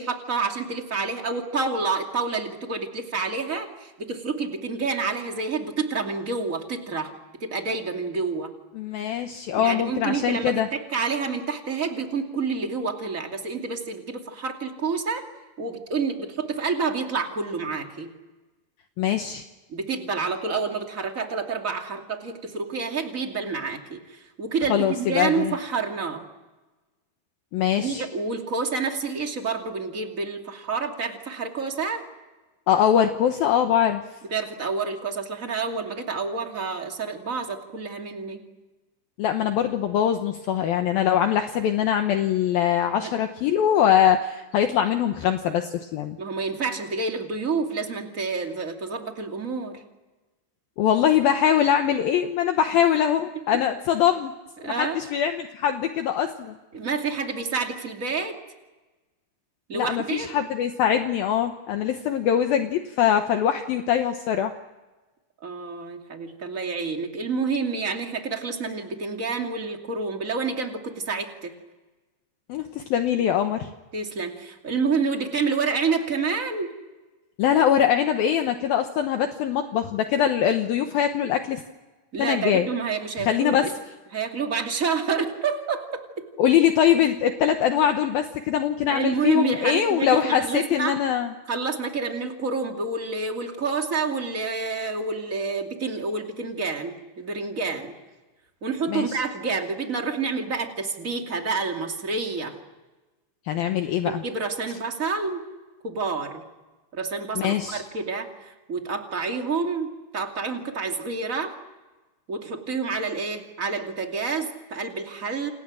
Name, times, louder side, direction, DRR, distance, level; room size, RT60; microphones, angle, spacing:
voice 1, 0.0-7.1 7.4-8.5 9.6-15.2 15.6-18.1 19.7-26.2 27.8-32.0 34.3-38.4 43.0-43.1 46.2-49.8 53.3-53.6 54.6-55.0 56.7-58.3 59.7-60.3 65.4-71.5 73.9-76.7 82.1-83.7 84.1-86.3 88.9-91.0 91.5-97.9 98.6-102.6 104.0-105.4 105.8-106.4 106.9-111.5 112.3-115.5, right 4 dB, 25° right, 3 dB, 2.0 m, -28 dB
voice 2, 8.8-10.7 19.0-19.4 24.7-25.5 27.5-28.1 32.7-34.0 39.2-46.2 50.8-54.3 54.6-56.6 59.7-64.5 72.5-73.7 77.4-81.6 82.2-82.7 83.2-83.7 86.4-91.3 98.9-99.2 103.5-104.2 107.4-107.8, left 9 dB, 70° left, 6 dB, 2.4 m, -22 dB
29.0 x 28.5 x 6.3 m, 1.2 s
omnidirectional pair, 5.2 m